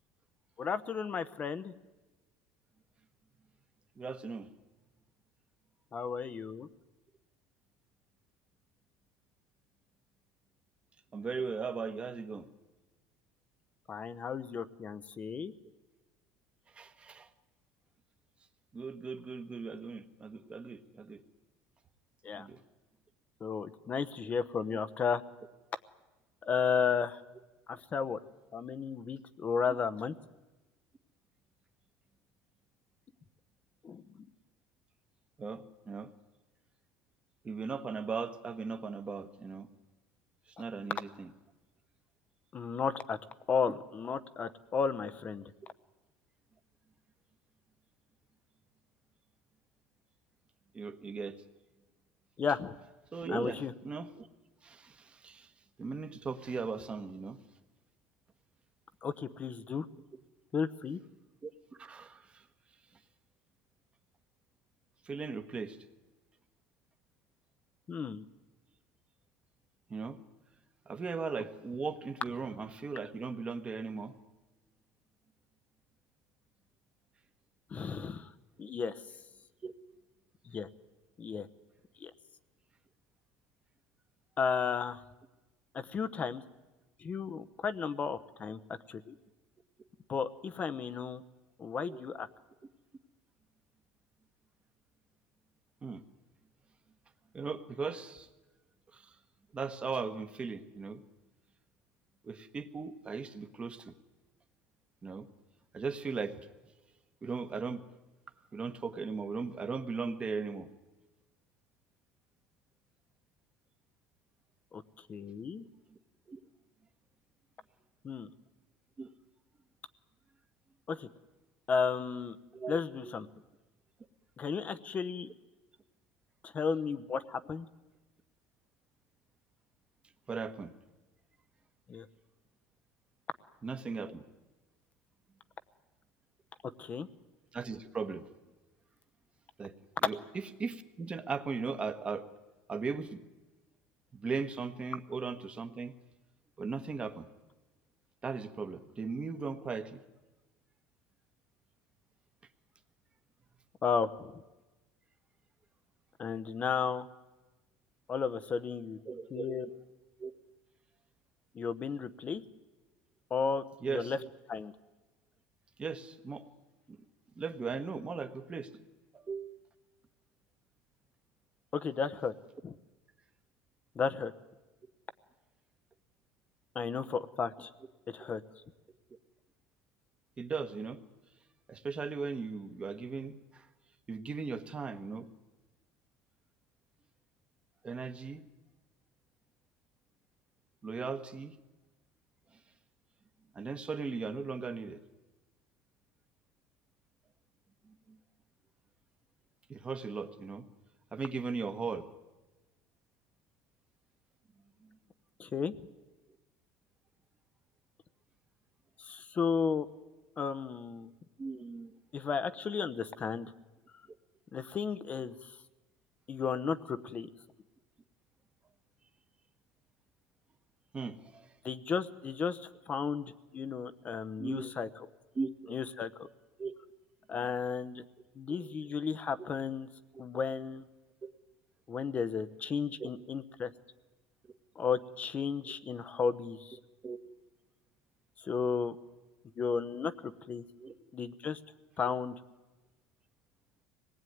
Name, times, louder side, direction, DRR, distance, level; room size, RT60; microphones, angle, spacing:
voice 1, 0.6-1.7 5.9-6.7 13.9-15.5 22.2-22.5 23.4-25.2 26.5-27.2 27.7-28.2 28.5-30.1 33.8-34.0 42.5-43.2 43.5-45.5 52.4-52.8 53.3-53.7 59.0-59.9 60.5-61.0 67.9-68.3 77.7-78.3 78.6-79.0 80.5-80.7 81.2-81.5 82.0-82.1 84.4-85.0 85.7-86.4 87.0-88.6 88.9-89.1 90.1-91.2 91.6-92.3 114.7-114.8 115.1-115.6 118.0-118.3 120.9-121.1 121.7-122.4 122.7-123.3 124.4-125.3 126.4-127.6 131.9-132.1 136.8-137.1 153.8-154.4 156.2-157.0 158.1-159.0 159.3-159.7 161.5-162.4 163.3-164.2 164.5-164.7 171.7-172.3 172.6-172.7 174.0-174.3 176.7-177.7 178.1-178.4 205.4-205.7 209.0-209.9 210.4-211.1 212.1-213.5 214.5-215.3 216.3-217.3 221.6-224.9 225.7-226.3 227.3-228.0 228.4-229.9 230.2-230.8 231.9-233.7 234.8-236.8 238.4-238.9 239.6-240.6 241.1-241.6 242.0-242.3, left 6 dB, 30° left, 12 dB, 1.0 m, -33 dB
voice 2, 4.0-4.5 11.1-12.5 16.7-17.3 18.7-21.2 22.3-22.6 29.7-29.8 35.4-36.1 37.4-39.7 40.6-41.3 50.7-51.4 53.1-54.3 54.6-55.5 55.8-57.4 61.4-61.5 61.8-62.4 65.0-65.8 69.9-70.2 70.9-74.1 79.6-79.7 91.8-92.0 95.8-96.0 97.3-98.3 98.9-99.1 99.5-101.0 102.2-103.9 105.0-105.3 105.7-106.4 107.2-107.9 108.5-110.7 115.9-116.0 116.3-116.4 119.0-119.1 122.5-123.2 130.3-130.7 133.6-134.2 137.5-138.3 139.6-139.7 140.0-142.3 142.7-143.2 144.1-145.9 146.6-147.3 148.2-150.0 159.0-159.7 160.2-160.3 163.8-164.3 165.8-166.5 166.9-167.0 167.3-168.7 169.1-169.6 180.4-181.0 181.7-183.7 184.1-185.3 187.8-188.5 190.8-191.6 193.5-195.0 199.7-200.7 201.1-202.1 211.4-211.9 220.9-221.5 224.4-224.7 225.3-225.7 226.6-226.7 228.5-228.7 233.0-233.1 237.0-237.2 240.8-241.0 242.0-242.1, right 4 dB, 20° right, 9 dB, 1.4 m, -38 dB
25.0 x 19.0 x 9.5 m, 1.1 s
cardioid pair, 140°, 5 cm